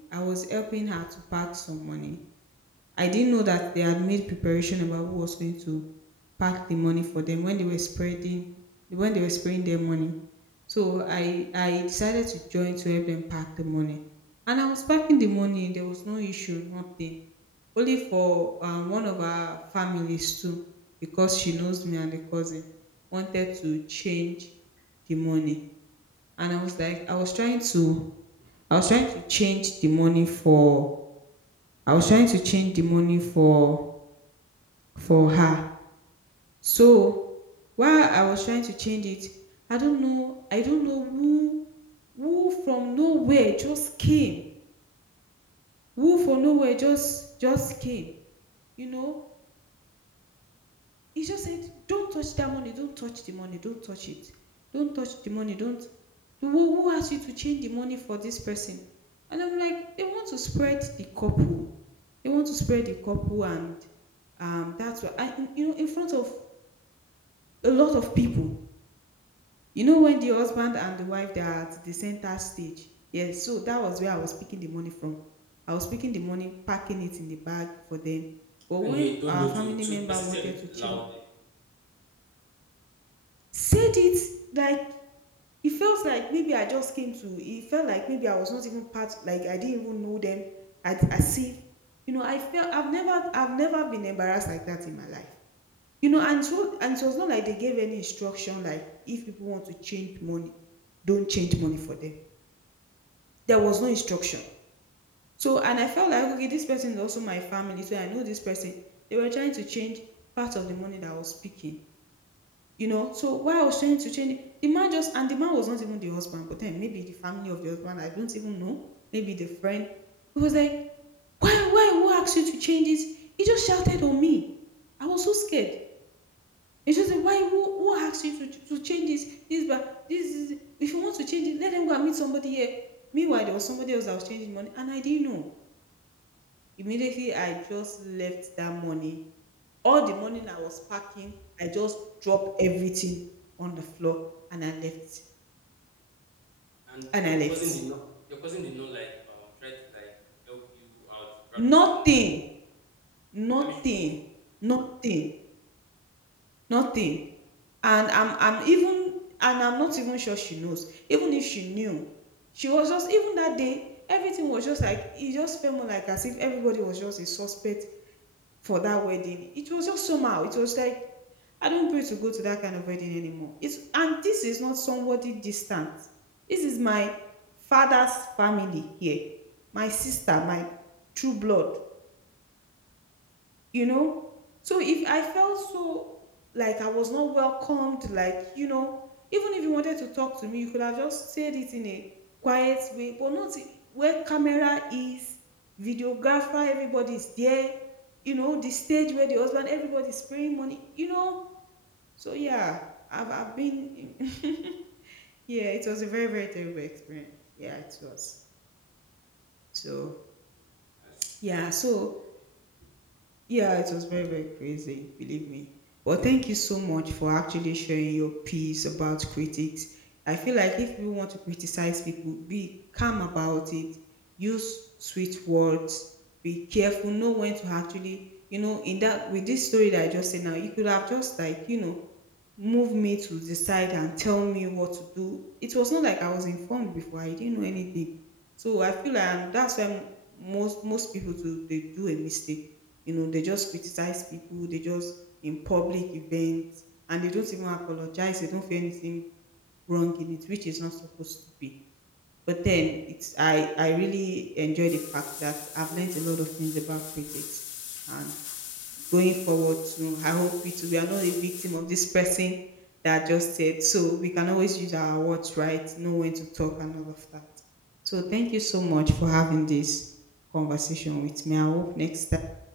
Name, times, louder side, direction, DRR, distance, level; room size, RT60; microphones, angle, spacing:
voice 1, 0.1-1.1 1.3-2.2 3.0-5.8 6.4-8.5 8.9-10.1 10.8-14.0 14.5-17.2 17.8-20.6 21.2-22.6 23.1-24.4 25.1-25.6 26.4-28.1 28.7-30.9 31.9-33.8 35.0-35.7 36.6-37.2 37.8-39.3 39.7-41.6 42.2-44.4 46.0-48.1 48.8-49.1 51.2-51.6 51.9-54.1 54.7-55.8 56.4-58.8 59.3-60.9 61.1-61.7 62.2-63.8 64.4-66.3 67.6-68.5 69.7-72.8 73.1-75.1 75.7-78.2 78.7-80.5 80.8-81.0 83.5-84.8 85.6-90.4 90.8-91.6 92.1-95.3 96.0-98.8 99.1-100.5 101.0-102.1 103.5-104.4 105.4-108.7 109.1-110.0 110.4-111.3 111.6-111.8 112.8-114.4 114.6-118.8 119.1-119.9 120.4-120.7 121.4-123.0 123.4-124.4 125.0-125.7 126.9-129.2 129.5-129.8 130.1-132.7 133.1-135.4 136.8-139.2 139.8-141.3 141.6-141.9 142.2-143.2 143.6-144.2 144.5-144.9 147.1-147.5 151.6-152.4 153.3-154.1 154.6-155.3 156.7-157.2 157.8-159.1 159.4-160.8 161.1-162.0 162.6-163.8 164.1-167.8 168.6-171.0 171.6-175.9 176.5-177.1 177.7-179.2 179.7-180.7 181.2-181.7 183.7-184.1 184.7-186.0 186.5-188.9 189.3-192.0 192.4-195.2 195.8-197.7 198.3-201.4 202.2-202.8 203.1-204.7 205.1-205.2 205.5-207.3 207.6-208.3 209.7-210.1 211.4-212.1 213.5-215.7 216.1-219.8 220.3-222.7 222.9-223.9 224.4-226.0 226.4-228.2 228.5-231.9 232.6-234.9 235.2-238.1 238.6-240.1 240.4-242.6 243.1-245.1 245.4-246.6 247.1-249.2 249.9-251.3 251.6-251.7 252.5-257.6 258.1-258.3 259.1-262.6 263.0-267.4 268.1-270.0 270.5-272.4, right 2 dB, 50° right, 7 dB, 1.0 m, -26 dB
voice 2, 78.8-81.2 140.5-140.8 146.9-148.0 148.3-150.1 150.5-152.0 153.6-154.1 211.0-211.7 212.8-212.9 237.7-237.8, right 2 dB, 80° right, -3 dB, 4.5 m, -36 dB
sound 1, 254.9-261.8, left 9 dB, 75° left, 1.1 m, -39 dB
17.0 x 6.6 x 6.1 m, 0.89 s
head